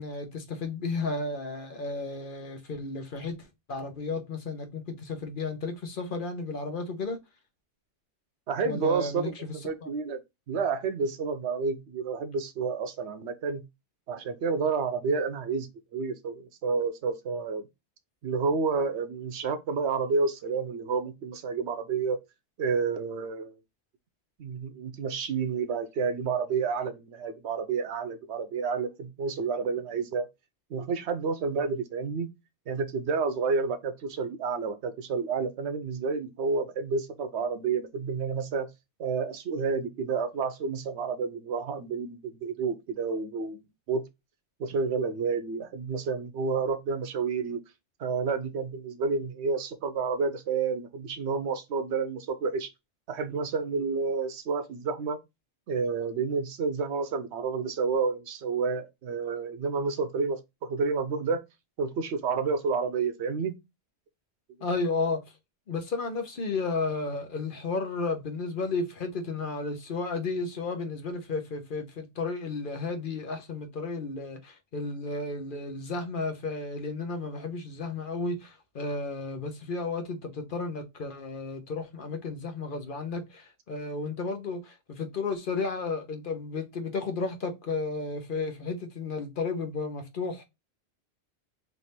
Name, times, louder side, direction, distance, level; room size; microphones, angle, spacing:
voice 1, 0.0-7.2 8.6-9.6 9.8-9.9 64.6-65.2 65.7-90.4, left 3 dB, 55° left, 0.9 m, -33 dB
voice 2, 8.5-10.2 10.5-13.6 14.1-15.7 15.9-17.6 18.2-22.2 22.6-23.5 24.4-30.3 30.7-32.3 32.7-38.7 39.0-43.6 43.9-44.0 44.6-47.6 48.0-52.7 53.1-55.2 55.7-60.4 60.7-61.4 61.8-63.5, right 5 dB, 80° right, 0.9 m, -30 dB
3.3 x 2.7 x 4.1 m
omnidirectional pair, 1.1 m